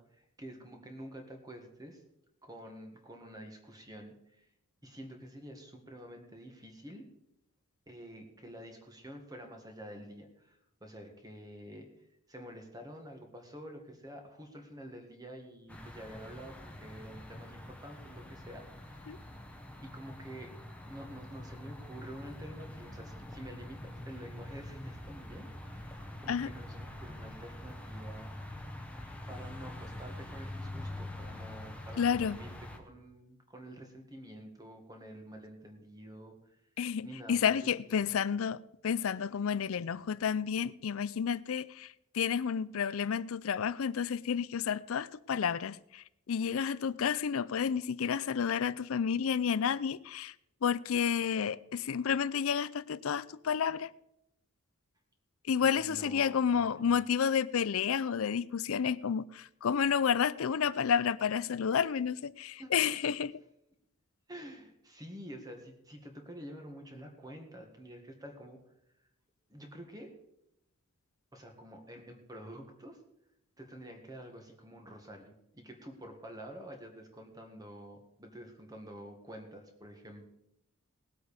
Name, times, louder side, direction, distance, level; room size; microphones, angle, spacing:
voice 1, 0.0-2.0 2.4-4.5 4.8-7.0 7.9-11.9 12.3-19.2 19.8-20.5 20.8-28.4 29.3-36.6 37.0-37.7 38.0-38.1 55.6-57.0 62.6-63.2 64.3-68.6 69.5-70.1 71.3-73.0 73.6-80.3, equal, 15° right, 1.8 m, -48 dB
sound 1, 15.7-32.8, left 1 dB, 5° left, 1.2 m, -45 dB
voice 2, 32.0-32.4 36.8-41.9 42.1-50.3 50.6-53.9 55.5-63.4, left 7 dB, 70° left, 0.4 m, -30 dB
19.0 x 8.1 x 5.0 m
head